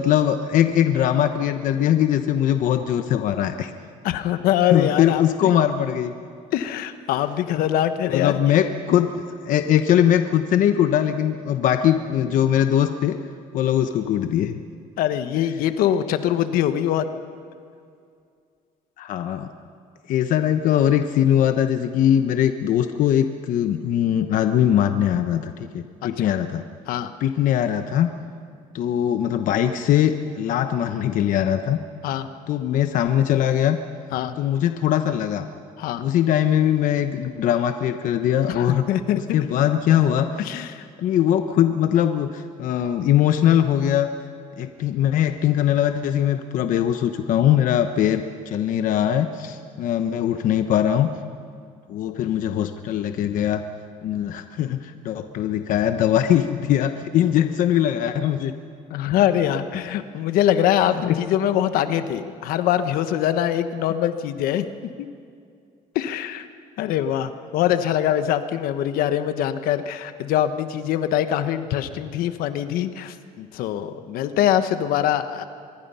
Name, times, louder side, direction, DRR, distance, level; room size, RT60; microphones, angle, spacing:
voice 1, 0.0-3.7 4.7-6.1 8.1-13.2 13.5-14.6 15.4-15.5 19.0-19.5 20.1-26.7 27.2-28.1 28.7-31.8 32.5-33.8 34.4-35.5 36.0-38.8 39.1-40.6 41.0-44.1 44.6-51.1 51.9-53.6 54.0-58.5 61.0-61.2, left 10 dB, 65° left, 8 dB, 1.0 m, -21 dB
voice 2, 4.0-5.2 6.5-8.6 15.0-17.1 26.0-26.3 26.9-27.1 32.0-32.3 34.1-34.3 35.8-36.0 38.5-39.2 40.4-40.9 58.9-64.7 65.0-65.1 65.9-66.5 66.8-75.4, left 11 dB, 80° left, 10 dB, 1.2 m, -23 dB
25.5 x 22.0 x 5.6 m, 2.4 s
cardioid pair, 130°, 15 cm